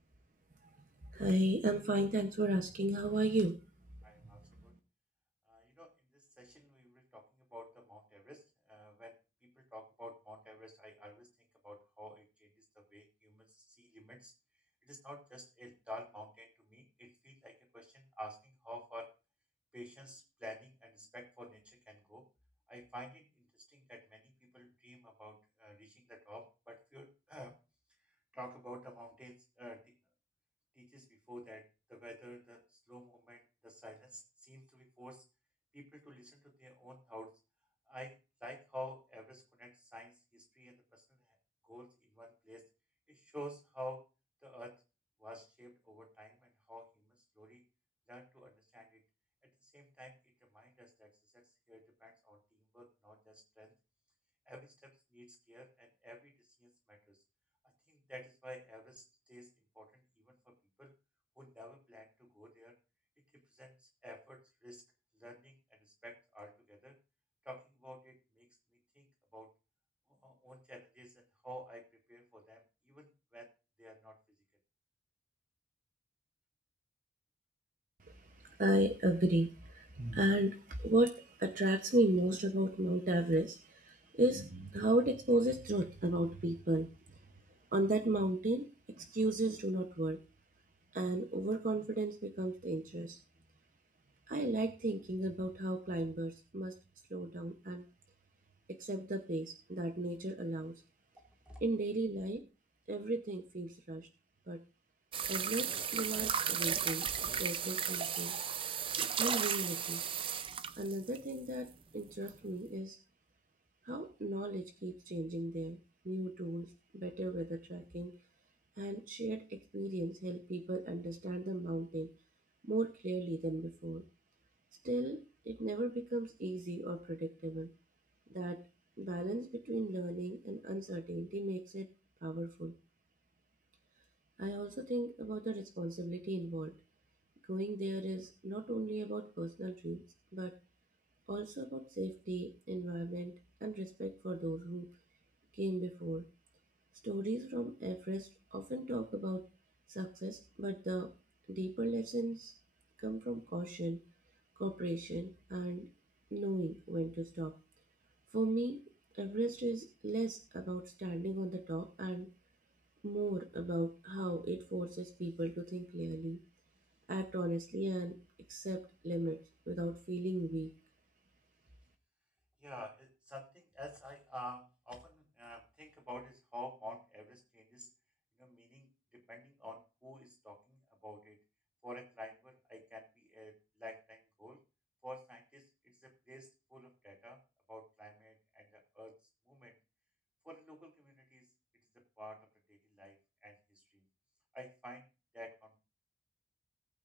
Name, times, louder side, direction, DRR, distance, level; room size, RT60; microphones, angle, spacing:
voice 1, 1.1-3.6 78.0-87.3 87.7-90.2 90.9-93.2 94.3-96.7 97.1-97.8 98.7-100.7 101.6-102.4 102.9-104.1 104.5-104.6 105.3-107.1 107.4-108.4 109.2-110.0 110.8-113.0 113.8-115.8 116.0-118.1 118.8-122.1 122.6-124.0 124.8-127.7 128.3-128.6 129.0-131.9 132.2-132.7 134.4-136.7 137.4-140.0 140.3-140.5 141.3-143.3 143.6-144.9 145.5-146.2 147.0-149.4 149.9-151.1 151.5-152.5 153.0-154.0 154.6-155.9 156.3-157.6 158.3-158.8 159.1-162.3 163.0-166.4 167.1-168.1 168.5-169.4 169.7-170.7, right 1 dB, 45° right, 6 dB, 0.9 m, -35 dB
voice 2, 4.0-4.7 5.5-7.2 7.5-11.3 11.6-12.5 12.8-14.3 14.8-19.1 19.7-22.2 22.7-23.3 23.7-27.6 28.3-29.9 30.7-35.2 35.7-37.4 37.9-41.0 41.6-42.6 43.1-44.0 44.4-44.7 45.2-46.9 47.4-47.6 48.1-49.0 49.6-50.1 50.5-52.4 52.7-53.7 54.5-56.3 56.6-57.2 57.9-59.5 59.7-60.9 61.4-62.7 63.5-63.7 64.0-64.8 65.1-67.0 67.4-68.5 68.9-69.0 69.3-69.5 70.2-73.5 73.8-74.2 101.2-101.6 172.6-177.9 178.4-180.8 181.0-181.4 181.8-184.6 185.0-187.4 187.7-189.1 189.5-189.7 190.4-191.4 191.9-193.2 193.4-193.8 194.5-195.0 195.3-195.8, equal, 5° right, 0 dB, 2.6 m, -51 dB
Washing dishes, 105.1-111.3 112.3-112.4, right 8 dB, 30° right, 0.5 m, -35 dB
18.0 x 8.7 x 2.5 m, 0.31 s
head